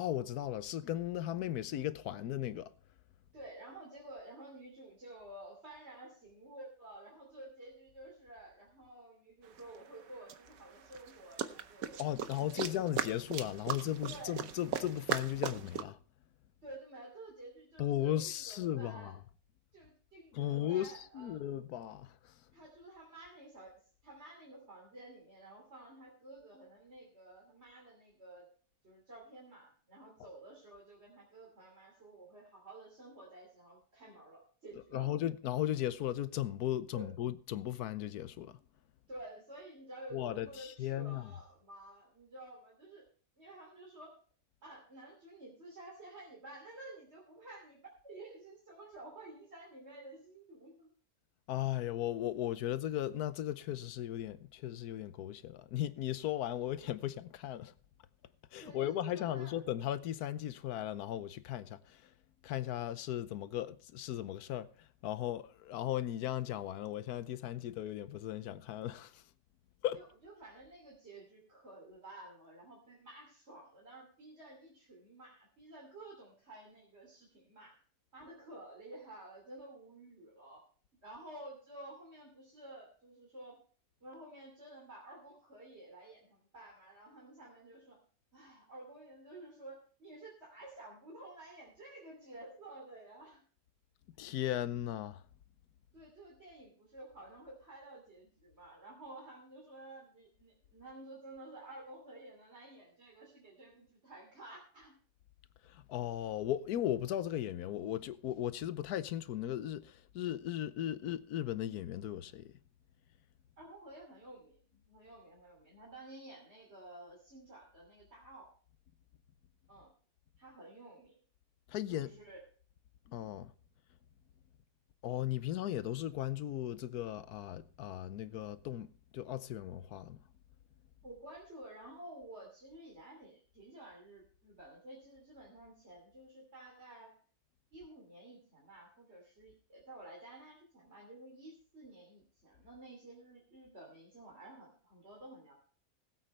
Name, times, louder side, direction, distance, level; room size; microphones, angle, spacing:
voice 1, 0.0-2.7 12.0-16.0 17.8-19.1 20.3-22.3 34.9-38.6 40.1-41.3 51.5-57.7 58.5-62.1 62.4-64.7 65.0-69.2 69.8-70.0 94.2-95.2 105.6-112.5 121.7-122.1 123.1-123.5 125.0-128.9 129.1-130.2, left 12 dB, 85° left, 1.2 m, -36 dB
voice 2, 3.3-12.1 12.4-12.7 14.0-14.4 16.6-19.1 19.7-21.5 22.5-23.7 24.0-28.4 28.8-35.2 36.9-37.1 39.1-43.0 43.4-44.1 44.6-50.9 58.6-59.6 69.9-77.8 78.1-80.6 81.0-83.6 84.0-88.0 88.3-93.4 95.9-104.9 113.6-118.5 119.7-119.9 120.4-121.1 121.9-122.4 131.0-137.2 137.7-145.5, right 1 dB, 45° right, 3.2 m, -52 dB
sound 1, 9.6-9.7 10.3-15.8, right 8 dB, 70° right, 1.2 m, -38 dB
20.0 x 8.3 x 3.3 m
omnidirectional pair, 1.6 m